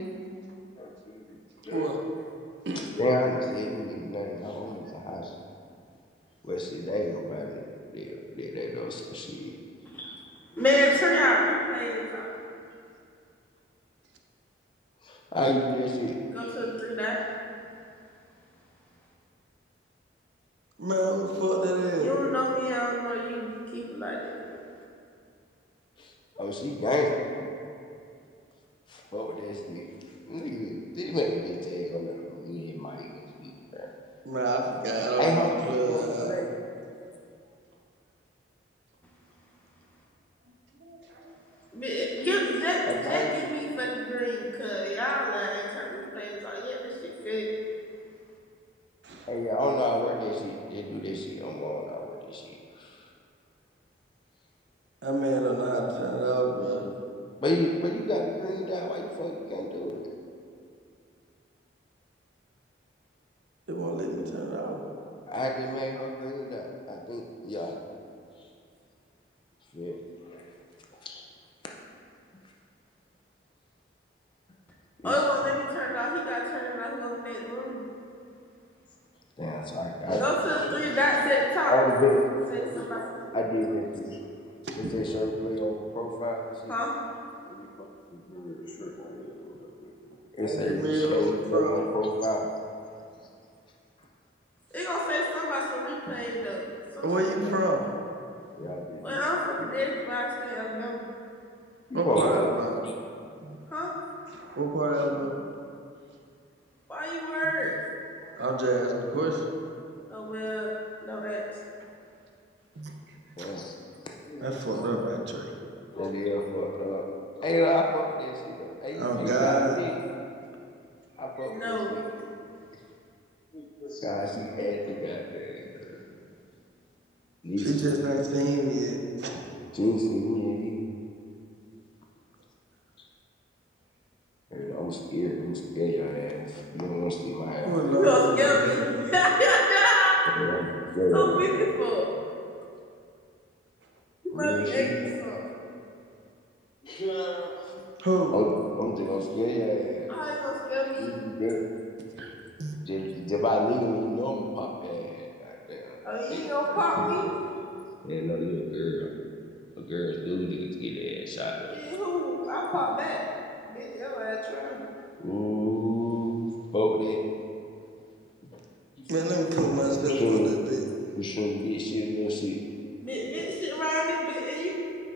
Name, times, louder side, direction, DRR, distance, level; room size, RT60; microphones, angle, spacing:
voice 1, 0.8-1.3 1.6-1.9 2.7-5.4 6.4-7.6 7.9-9.6 15.0-16.1 26.0-27.3 28.9-29.9 30.3-33.9 35.2-36.5 42.8-43.6 49.3-52.4 52.8-53.0 57.4-60.0 65.3-67.7 69.7-70.0 70.3-70.4 71.0-71.2 75.0-75.5 79.4-81.3 81.7-82.2 82.6-83.1 83.3-86.7 87.5-87.7 88.1-89.9 90.3-92.5 97.4-97.6 98.6-99.3 99.6-99.7 101.9-103.0 113.4-113.7 114.2-114.9 115.9-117.1 117.4-120.0 121.2-122.0 123.5-126.1 127.4-127.9 129.7-130.8 134.5-137.9 140.3-141.7 144.3-144.9 146.8-147.7 148.3-150.1 151.0-151.6 152.9-156.0 156.3-157.3 158.0-159.1 159.8-161.7 165.2-166.4 166.7-167.2 168.5-168.6 169.2-169.3 169.7-170.5 171.2-172.6 173.4-173.5, left 1 dB, 25° left, 1 dB, 0.4 m, -30 dB
voice 2, 10.6-12.3 16.3-17.2 21.9-24.4 41.7-47.5 75.0-77.8 80.1-81.7 82.0-82.2 82.5-83.3 86.7-86.9 94.7-96.7 96.9-97.1 99.0-101.1 103.7-103.9 106.9-107.8 110.1-110.7 111.0-111.4 121.5-122.0 138.0-140.2 141.1-142.1 144.2-145.4 150.1-151.2 156.0-157.3 161.7-163.2 163.7-164.8 173.0-174.8, equal, 10° left, -4 dB, 0.8 m, -28 dB
voice 3, 20.8-22.1 34.2-36.4 40.8-41.3 49.0-49.3 55.0-56.9 63.7-64.8 84.6-84.9 90.4-91.7 97.0-97.9 98.6-98.7 101.9-102.8 103.4-103.6 104.3-105.4 108.2-109.8 112.8-112.9 113.4-113.5 114.4-115.5 118.9-119.8 127.6-129.4 137.6-138.9 148.0-148.3 152.2-152.3 152.6-152.8 169.1-170.8, right 1 dB, 75° right, 2 dB, 0.6 m, -28 dB
8.8 x 5.3 x 2.6 m, 2.4 s
head